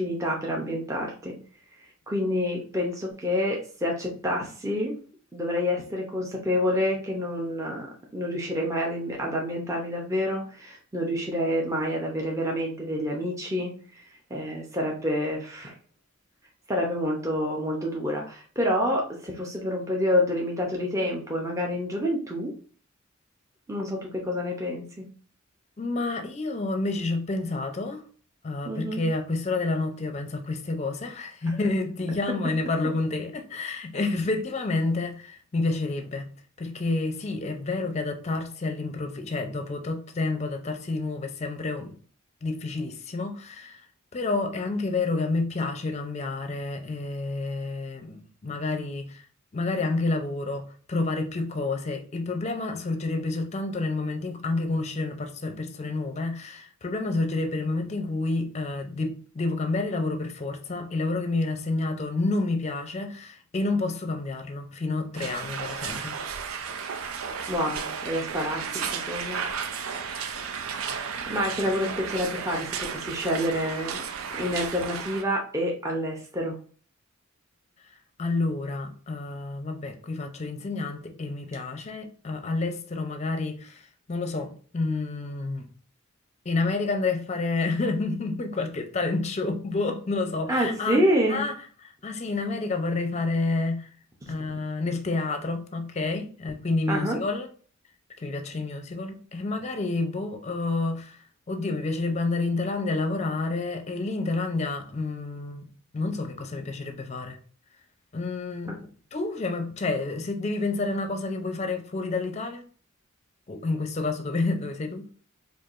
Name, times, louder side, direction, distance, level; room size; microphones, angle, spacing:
voice 1, 0.0-1.4 2.1-5.0 5.3-13.7 14.3-15.7 16.7-22.5 23.7-25.1 28.7-29.0 67.5-69.4 71.3-74.0 74.4-76.6 90.5-91.4 94.3-94.4 96.9-97.2 108.7-108.8, equal, 15° right, 0.6 m, -28 dB
voice 2, 25.8-28.0 28.4-36.3 36.6-41.9 42.4-43.8 44.1-49.2 49.5-66.2 70.2-70.4 78.2-83.8 84.1-85.7 86.5-91.0 91.3-91.5 92.0-93.9 94.3-97.5 98.2-101.2 101.5-105.7 105.9-107.4 108.1-112.6 113.5-115.1, left 3 dB, 35° left, 0.5 m, -29 dB
sound 1, 65.1-75.2, right 6 dB, 90° right, 0.5 m, -34 dB
4.5 x 2.6 x 2.5 m
head